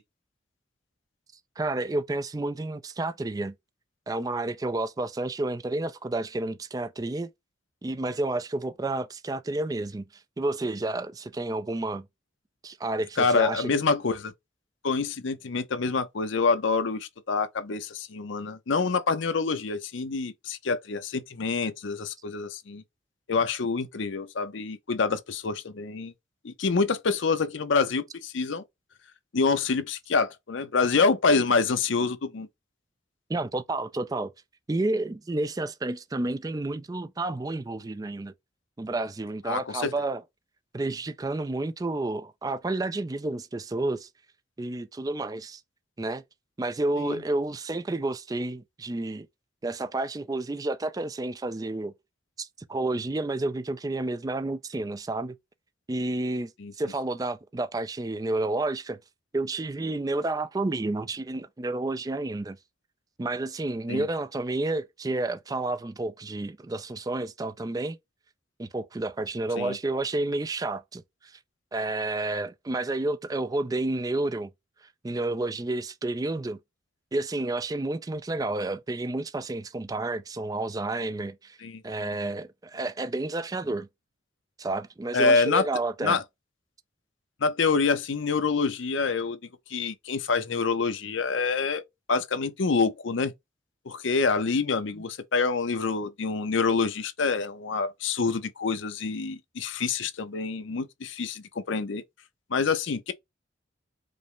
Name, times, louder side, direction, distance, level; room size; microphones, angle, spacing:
voice 1, 1.6-3.5 4.1-7.3 7.8-10.0 10.4-12.1 12.6-13.7 33.3-34.3 34.7-38.3 38.8-40.2 40.7-44.1 44.6-45.6 46.0-46.2 46.6-49.3 49.6-51.9 52.4-55.4 55.9-56.5 56.8-59.0 59.3-62.6 63.2-68.0 68.6-71.3 71.7-74.5 75.0-76.6 77.1-81.6 81.8-83.9 84.6-86.2, right 2 dB, 20° right, 0.3 m, -30 dB
voice 2, 13.2-14.3 14.8-22.8 23.3-26.1 26.4-28.6 29.3-32.5 39.5-39.9 47.0-47.2 56.6-56.7 63.9-64.1 69.6-69.8 81.6-82.1 85.1-85.7 86.0-86.2 87.4-89.4 89.7-91.8 92.1-93.3 93.9-102.0 102.5-103.1, left 4 dB, 75° left, 0.6 m, -26 dB
5.1 x 2.0 x 3.2 m
head